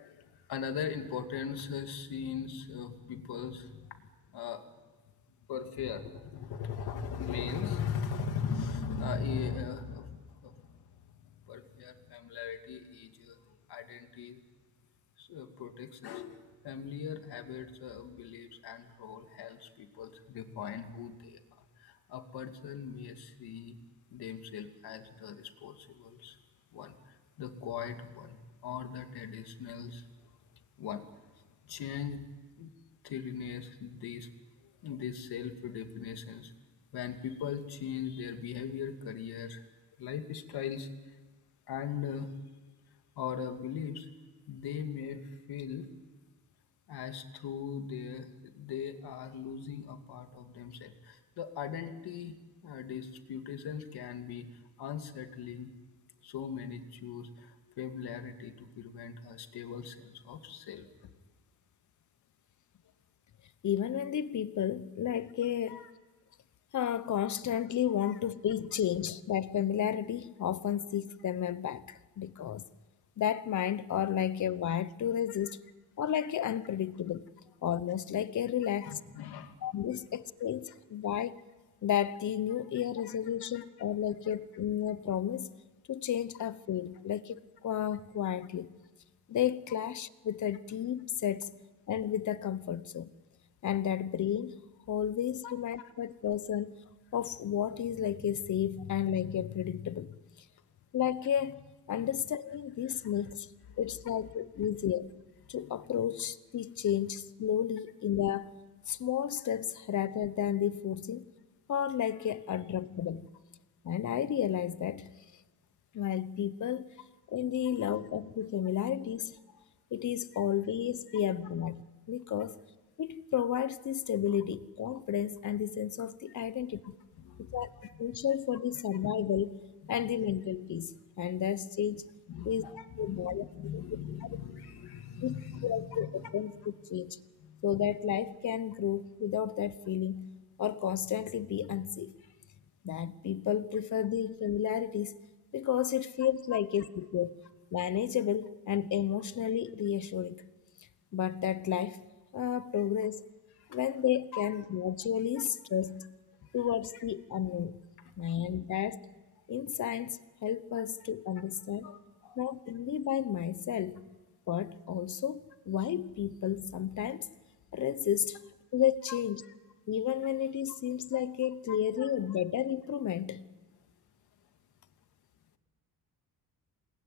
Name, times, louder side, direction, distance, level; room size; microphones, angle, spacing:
voice 1, 0.0-4.0 4.3-4.6 5.5-10.7 11.5-14.4 15.2-21.4 21.8-23.8 24.1-26.4 26.7-30.1 30.8-31.0 31.6-32.2 32.6-32.7 33.0-34.3 34.8-36.5 36.9-39.7 40.0-40.9 41.7-42.3 43.2-44.1 44.5-45.9 46.9-52.3 52.6-54.5 54.8-55.7 56.2-61.1 65.7-65.9 68.0-68.1 75.3-75.5 78.8-79.5 83.0-83.2 83.5-83.6 84.2-84.3 95.4-95.5 102.8-103.1 104.6-104.7 117.6-118.0 120.3-120.4 121.1-121.2 127.2-128.0 128.7-128.8 130.0-130.1 132.3-136.3 137.4-137.6 153.6-153.8 154.3-154.5 156.4-156.5 156.9-157.0 161.8-162.4 169.1-169.2 169.4-169.5 171.7-172.1, left 7 dB, 80° left, 2.5 m, -40 dB
voice 2, 63.6-65.8 66.7-72.6 73.2-75.6 76.0-77.3 77.6-78.9 79.6-81.4 81.8-85.5 85.9-88.7 89.3-91.5 91.9-93.1 93.6-94.6 94.9-96.7 97.1-100.1 100.9-101.6 101.9-103.5 103.8-105.1 105.5-108.5 108.9-111.3 111.7-113.3 113.8-115.1 115.9-116.9 117.3-119.3 119.9-121.8 122.1-122.5 123.0-126.9 127.5-127.7 128.0-132.0 132.4-132.6 133.0-133.5 133.7-133.8 135.2-135.3 135.6-136.1 136.3-136.5 136.9-137.2 137.6-140.3 140.6-142.1 142.8-145.2 145.5-147.3 147.7-150.4 151.1-152.0 152.3-153.2 153.7-156.1 156.5-157.8 158.2-159.0 159.5-161.9 162.4-164.1 164.5-165.4 165.7-167.3 167.7-168.4 168.7-169.4 169.9-173.5, left 10 dB, 50° left, 1.1 m, -32 dB
28.0 x 21.0 x 9.6 m
cardioid pair, 140°, 38 cm